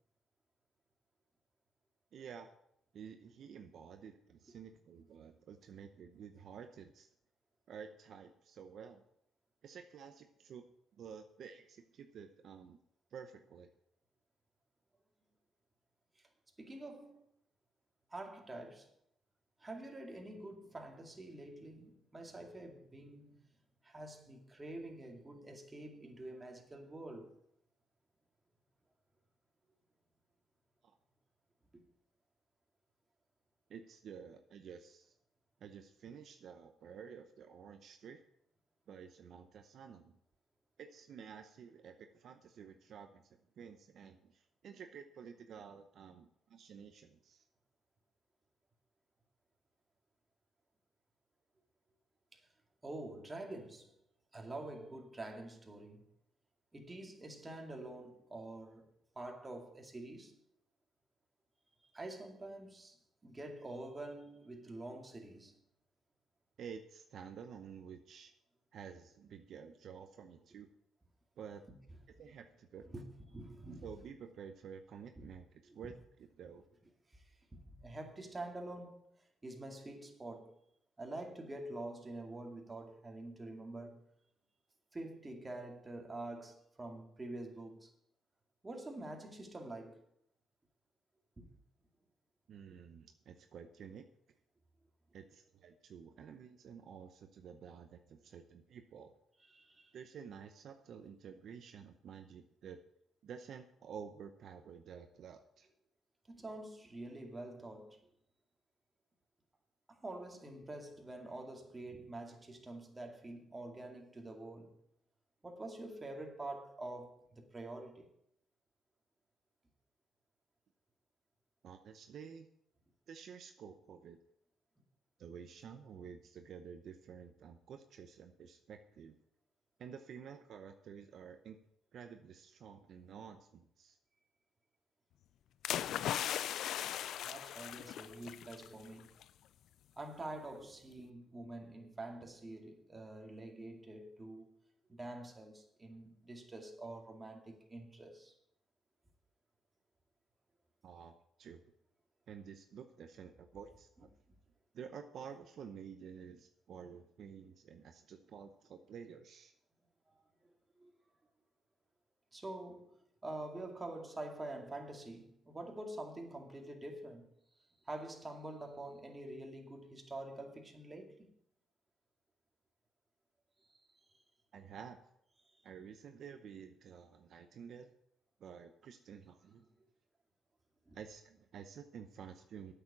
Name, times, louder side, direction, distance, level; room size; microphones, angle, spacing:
voice 1, 2.1-2.5 2.9-7.1 7.7-9.0 9.6-10.7 11.0-12.8 13.1-13.7 30.8-30.9 33.7-35.1 35.6-38.2 38.9-40.2 40.8-47.4 66.6-68.3 68.7-70.7 71.4-71.6 72.1-72.8 73.8-75.5 75.7-75.9 76.4-76.6 92.5-94.0 95.1-99.1 99.9-102.8 103.2-105.7 121.6-122.5 123.1-124.2 125.2-129.2 129.8-131.6 131.9-134.0 150.8-151.6 152.3-154.1 154.7-159.5 174.5-175.0 175.6-177.9 178.4-179.6 180.9-182.7, right 7 dB, 65° right, 0.8 m, -51 dB
voice 2, 16.6-17.2 18.1-18.9 19.6-23.4 23.8-27.3 31.7-31.8 52.3-52.5 52.8-53.9 54.3-56.1 56.7-58.9 59.2-60.4 61.9-63.0 63.2-65.6 72.8-73.9 75.2-75.3 75.7-75.8 77.1-77.3 77.7-79.1 79.4-80.6 81.0-84.0 84.9-87.9 88.6-90.1 91.4-91.5 92.7-92.8 99.5-100.0 106.3-108.0 109.9-114.8 115.4-118.1 137.2-139.1 140.0-144.5 144.9-148.3 160.1-160.5 160.8-160.9 162.3-162.9 163.2-167.3 167.8-171.3 173.7-174.0 175.5-175.6 180.9-181.0, right 2 dB, 20° right, 2.2 m, -47 dB
sound 1, 135.6-138.7 139.0-139.2, left 11 dB, 75° left, 0.4 m, -38 dB
8.8 x 6.9 x 8.5 m
cardioid pair, 90°, 0 cm